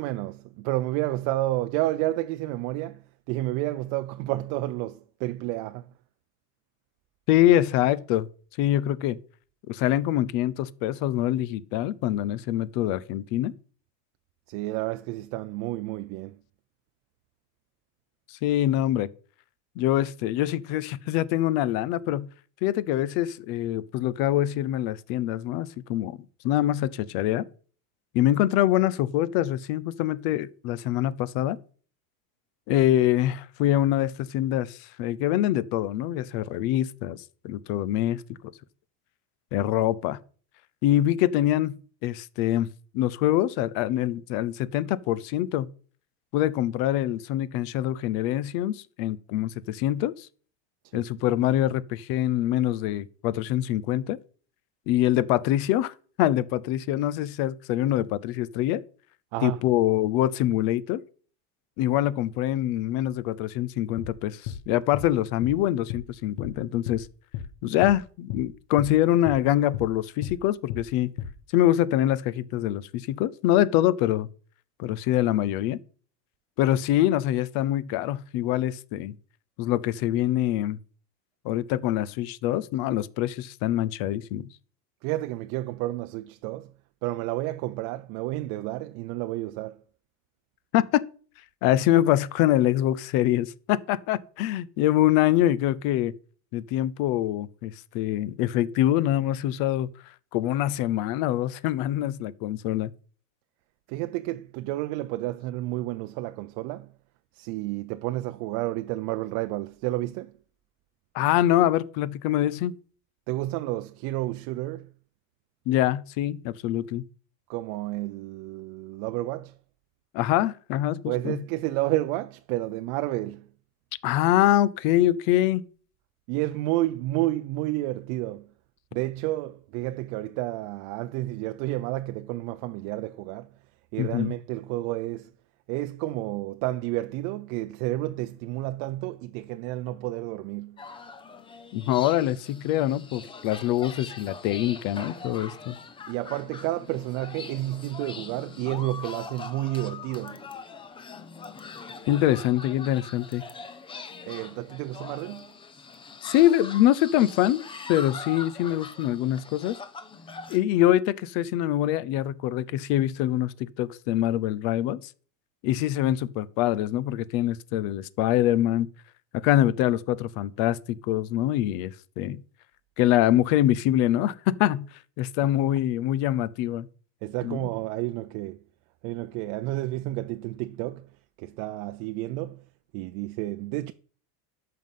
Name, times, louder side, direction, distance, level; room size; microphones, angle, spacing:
voice 1, 0.0-5.9 14.5-16.4 50.9-51.0 59.3-59.6 85.0-86.7 87.0-89.8 103.9-106.9 107.3-110.3 113.3-114.9 117.5-119.6 121.0-123.5 126.3-128.5 128.9-133.5 133.9-135.3 135.7-140.8 146.1-150.5 154.3-155.5 177.2-178.6 179.0-181.1 181.4-182.6 182.9-183.9, right 17 dB, 50° right, 0.6 m, -30 dB
voice 2, 7.3-8.3 8.6-9.2 9.7-13.5 18.3-19.1 19.8-22.3 22.6-26.2 26.4-27.4 28.1-31.6 32.7-38.2 39.5-40.2 40.8-45.7 46.3-50.3 50.9-54.2 54.9-58.8 59.4-61.0 61.8-67.1 67.6-71.1 71.5-74.3 74.8-75.8 76.6-79.1 79.6-80.8 81.4-84.5 90.7-91.0 91.6-96.1 96.5-99.9 100.3-102.9 111.1-112.7 115.7-117.0 120.1-121.4 124.0-125.6 134.0-134.3 141.7-145.8 152.1-153.4 156.2-157.6 157.9-159.8 160.5-165.1 165.6-168.9 169.3-172.4 173.0-174.9 175.2-176.9 177.4-177.7, left 13 dB, 50° left, 0.7 m, -24 dB
sound 1, 64.0-64.1 64.5-64.6 64.9-65.1 65.4-65.6 65.9-66.1 66.4-66.5 66.8-67.0 67.3-67.5 67.8-68.0 68.3-68.5 68.8-68.9 69.3-69.4 69.7-69.9 70.2-70.4 70.7-70.9 71.2-71.3, left 9 dB, 80° left, 1.1 m, -34 dB
sound 2, 140.8-160.6, left 5 dB, 10° left, 0.5 m, -42 dB
12.5 x 5.7 x 5.7 m
cardioid pair, 155°, 44 cm